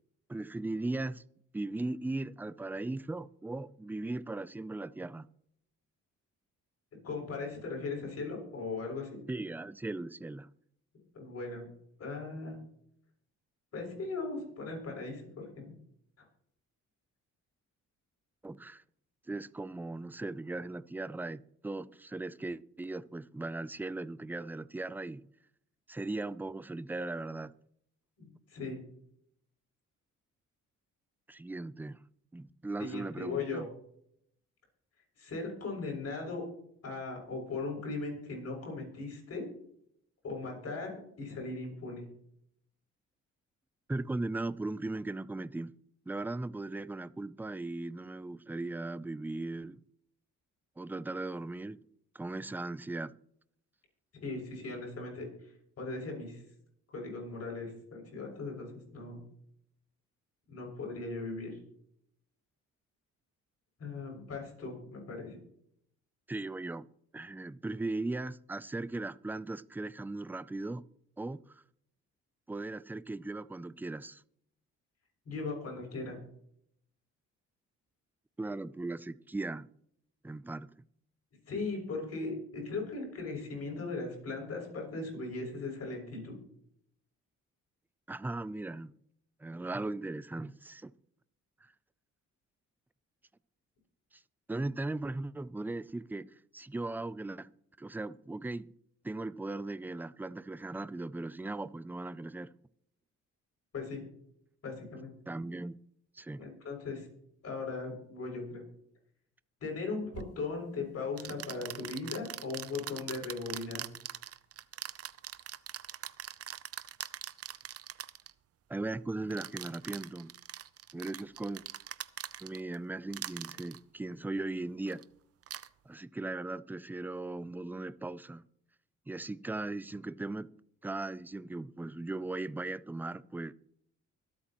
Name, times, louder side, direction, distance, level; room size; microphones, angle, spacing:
voice 1, 0.3-1.2 1.5-5.3 9.3-10.5 18.4-18.8 19.3-25.3 25.9-27.6 31.3-32.0 32.3-33.7 43.9-45.7 46.1-49.8 50.8-51.8 52.1-53.2 66.3-66.9 67.1-70.8 71.2-71.6 72.5-74.2 78.4-79.7 80.2-80.7 88.1-88.9 89.4-90.9 91.6-91.7 94.5-97.5 97.8-98.7 99.0-102.5 105.3-105.8 106.1-106.4 118.7-120.3 120.9-121.6 122.4-125.0 125.9-128.4 129.1-130.5 130.8-133.5, right 2 dB, 5° right, 0.4 m, -38 dB
voice 2, 7.0-9.2 11.1-11.7 12.0-12.6 13.7-15.7 28.2-28.8 32.8-33.6 35.2-36.5 36.8-39.4 40.2-40.9 41.2-42.1 54.2-55.3 55.8-56.4 56.9-58.7 58.9-59.2 60.5-61.6 63.8-65.4 75.2-76.2 81.5-86.3 103.7-104.0 104.6-105.1 106.4-107.1 107.4-108.6 109.6-113.8, left 3 dB, 55° left, 6.6 m, -38 dB
sound 1, 110.1-110.3 111.2-118.3 119.3-122.8 123.1-123.8 124.9-125.0 125.4-125.7, right 11 dB, 50° right, 0.6 m, -42 dB
24.5 x 8.6 x 3.0 m
cardioid pair, 90°, 30 cm